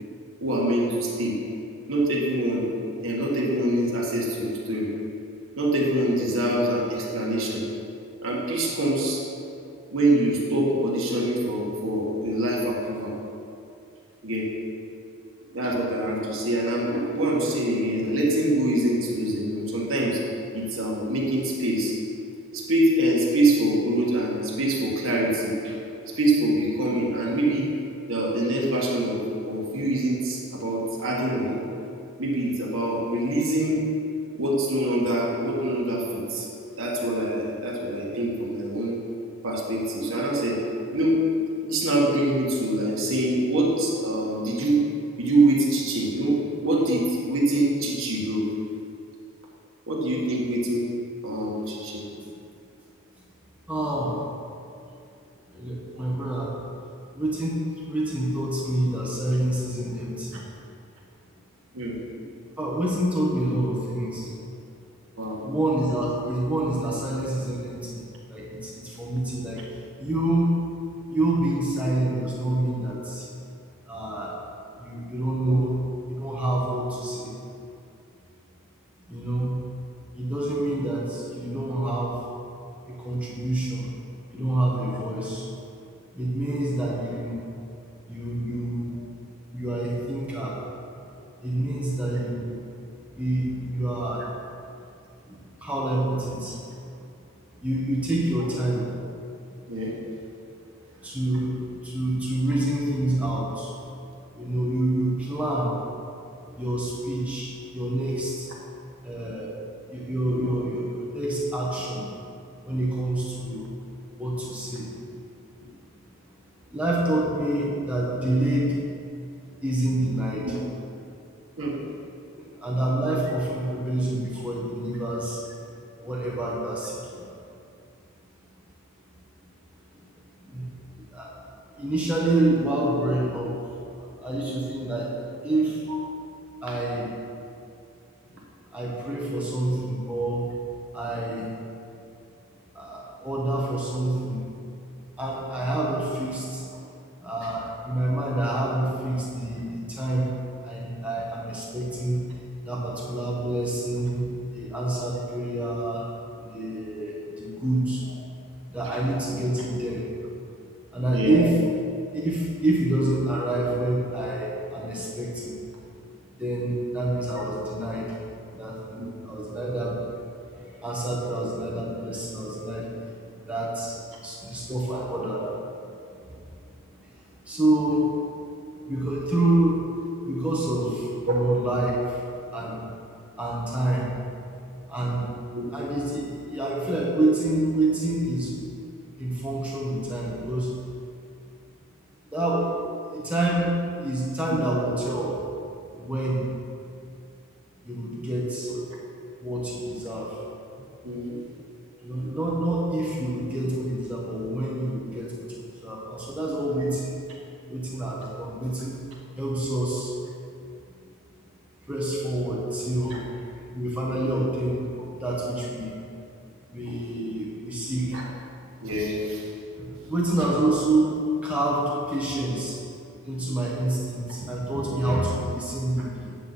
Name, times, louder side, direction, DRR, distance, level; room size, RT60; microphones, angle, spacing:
voice 1, 0.4-1.4 1.9-4.9 5.6-7.7 8.2-9.2 9.9-13.1 14.2-14.5 15.5-20.2 20.5-21.9 22.5-25.7 26.1-27.7 28.1-31.6 32.2-33.8 34.4-36.5 36.8-39.0 39.4-40.6 40.9-41.2 41.6-44.8 45.2-46.4 46.6-48.5 49.9-50.9 51.2-52.0 55.9-56.0 61.7-62.0 65.2-65.4 75.4-75.6 99.7-99.9 110.3-110.5 120.4-120.6 121.6-121.8 157.0-157.1 161.1-161.4 168.9-169.1 175.3-175.4 181.3-181.4 185.5-185.6 194.5-194.6 201.0-201.4 216.9-217.0 218.1-218.2 218.8-219.5 224.9-225.0, right 1 dB, 70° right, -3 dB, 1.7 m, -25 dB
voice 2, 53.7-54.1 55.5-56.5 57.1-60.4 62.6-64.3 65.4-70.5 71.1-73.3 73.8-74.4 74.7-75.8 76.1-77.3 79.1-79.7 80.1-82.2 82.9-83.9 84.3-85.5 86.1-87.4 88.1-89.0 89.5-90.6 91.4-92.6 93.2-94.3 95.2-96.9 97.6-98.8 101.0-103.7 104.3-105.7 106.5-108.5 109.0-109.6 109.9-112.1 112.6-113.7 114.1-114.9 116.7-118.8 119.6-120.5 122.3-125.4 126.0-127.2 130.4-130.7 131.0-131.3 131.7-133.5 134.0-135.1 135.4-135.8 136.6-137.1 138.3-138.4 138.7-140.5 140.9-141.5 142.7-144.5 145.2-146.7 147.2-150.3 150.6-152.3 152.6-156.0 156.4-158.1 158.7-160.2 160.9-161.5 162.1-165.6 166.4-168.2 168.5-170.0 170.6-174.0 174.2-175.4 176.2-176.4 177.1-178.2 178.8-179.8 180.2-182.9 183.4-184.1 184.8-185.3 185.7-188.5 189.2-190.7 192.3-192.8 193.1-195.4 195.9-196.4 197.8-198.7 199.4-200.4 202.0-207.2 207.7-209.0 209.4-210.1 211.8-213.4 213.7-214.8 215.1-215.9 216.7-218.2 219.8-222.8 223.2-226.3, right 1 dB, 5° right, -5 dB, 1.2 m, -27 dB
9.5 x 8.0 x 4.1 m, 2.5 s
head